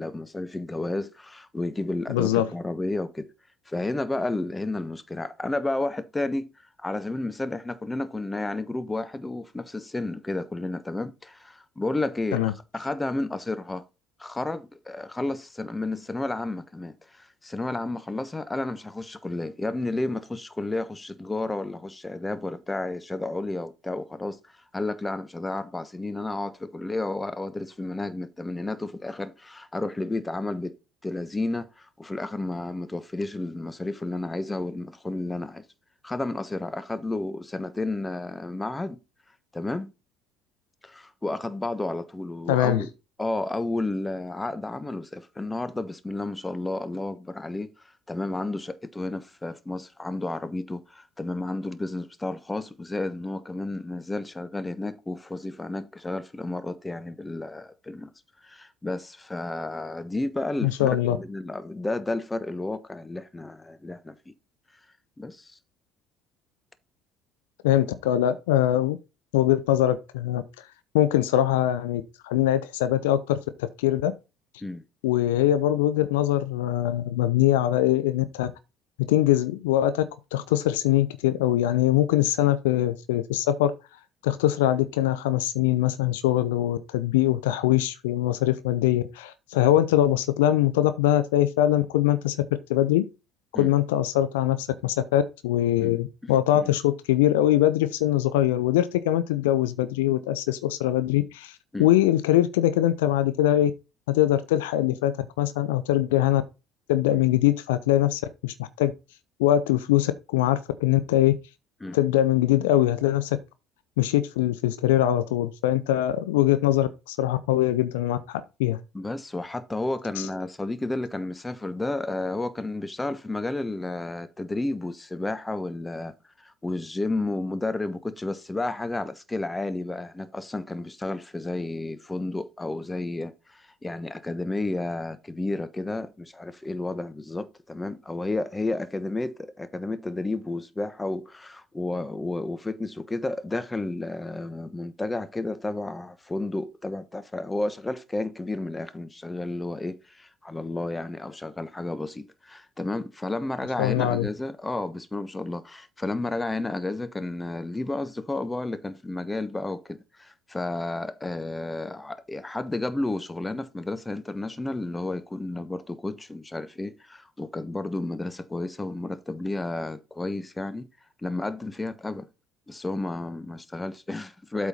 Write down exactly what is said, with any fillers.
مصاريف الجواز ويجيب الأدوات بالظبط. الكهربائية وكده. فهنا بقى ال... هنا المشكلة. أنا بقى واحد تاني على سبيل المثال، إحنا كلنا كنا يعني جروب واحد وفي نفس السن كده كلنا تمام. بقول لك إيه، تمام. أخ- أخدها من قصيرها، خرج آه، خلص السنة من الثانوية العامة كمان. الثانوية العامة خلصها، قال أنا مش هخش كلية. يا ابني ليه ما تخش كلية؟ أخش تجارة ولا أخش آداب ولا بتاع شهادة عليا وبتاع وخلاص. قال لك لا، أنا مش هضيع أربع سنين، أنا أقعد في كلية وأ- وأدرس في مناهج من التمانينات، وفي الآخر أروح لبيت عمل بنت لذينة، وفي الآخر ما متوفريش المصاريف اللي أنا عايزها والمدخول اللي أنا عايزه. خدها من قصيرها، أخد له سنتين آه، معهد تمام، واخد بعضه على طول. تمام. واول اه اول عقد عمل وسافر. النهارده بسم الله ما شاء الله، الله اكبر عليه. تمام، عنده شقته هنا في في مصر، عنده عربيته تمام، عنده البيزنس بتاعه الخاص، وزائد ان هو كمان مازال شغال هناك وفي وظيفة هناك، شغال في الامارات يعني بال بالمناسبة. بس فدي بقى ما شاء الفرق الله. بين ال- ده ده الفرق الواقع اللي احنا اللي احنا فيه. بس فهمتك. اه لا، آه، وجهة نظرك آه، ممكن صراحة يعني تخليني أعيد حساباتي أكتر في التفكير ده. مم. وهي برضو وجهة نظر آه، مبنية على إيه؟ إن أنت بتنجز وقتك وبتختصر سنين كتير قوي. يعني ممكن السنة في, في, في السفر تختصر عليك هنا خمس سنين مثلا شغل وتطبيق وتحويش في مصاريف مادية. فهو أنت لو بصيت لها من المنطلق ده هتلاقي فعلا كل ما أنت سافرت بدري، كل ما مم. أنت أثرت على نفسك مسافات و- مم. وقطعت شوط كبير قوي بدري في سن صغير، وقدرت كمان تتجوز بدري وتأسس أسرة بدري. مم. والكارير كده كده أنت بعد كده إيه، هتقدر تلحق اللي فاتك مثلا، أو ترجع هنا تبدأ من جديد. فهتلاقي نفسك مش محتاج وقت وفلوسك ومعارفك إن أنت إيه مم. تبدأ من جديد قوي. هتلاقي نفسك مشيت في, ال- في الكارير على طول. فأنت وجهة نظرك صراحة قوية جدا ومعاك حق فيها. بس وحتى هو كان صديقي ده اللي كان مسافر ده، آه، هو كان بيشتغل في مجال ال- التدريب والسباحة وال والجيم ومدرب وكوتش، بس بقى حاجة على سكيل عالي بقى. هناك أصلا كان بيشتغل في زي فندق أو زي يعني أكاديمية كبيرة كده، مش عارف إيه الوضع بالظبط تمام. أو هي هي أكاديمية أكاديمية تدريب وسباحة و و و وفتنس وكده، داخل آه، منتجع كده تبع فندق تبع بتاع. هو شغال في كيان كبير من الآخر، مش شغال اللي هو إيه على الله يعني، أو شغال حاجة بسيطة تمام. فلما ما رجع شاء الله هنا عليك. أجازة، اه بسم الله ما شاء الله، فلما رجع هنا اجازه كان ليه بقى اصدقاء بقى اللي كان في المجال بقى وكده. ف آه، حد جاب له شغلانه في مدرسه انترناشونال، اللي هو يكون برضه كوتش ومش عارف ايه. وكانت برضه المدرسه كويسه والمرتب ليها كويس يعني. لما قدم فيها اتقبل، بس هو ما ما اشتغلش.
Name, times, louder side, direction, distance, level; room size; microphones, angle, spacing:
voice 1, 0.0-3.3 3.7-13.8 14.2-24.4 24.7-30.8 31.0-35.6 36.0-39.0 39.5-39.9 40.8-42.9 43.2-58.1 58.4-64.1 65.2-65.6 74.6-74.8 93.5-93.7 95.8-96.7 101.7-101.9 107.1-107.2 111.8-112.0 118.9-170.9 171.2-172.3 172.7-174.7, left 2 dB, 15° left, 1.1 m, -32 dB
voice 2, 2.1-2.5 12.3-12.5 42.5-42.8 60.6-61.2 67.6-69.0 69.3-70.4 70.9-74.1 75.0-78.5 79.1-80.0 80.3-83.7 84.2-92.4 92.7-93.0 93.5-103.7 104.1-106.4 106.9-108.9 109.4-111.4 111.9-113.4 114.0-118.8 120.2-120.3 153.8-154.3, left 13 dB, 75° left, 0.5 m, -22 dB
8.2 x 4.5 x 5.5 m
hypercardioid pair, 55°, 0 cm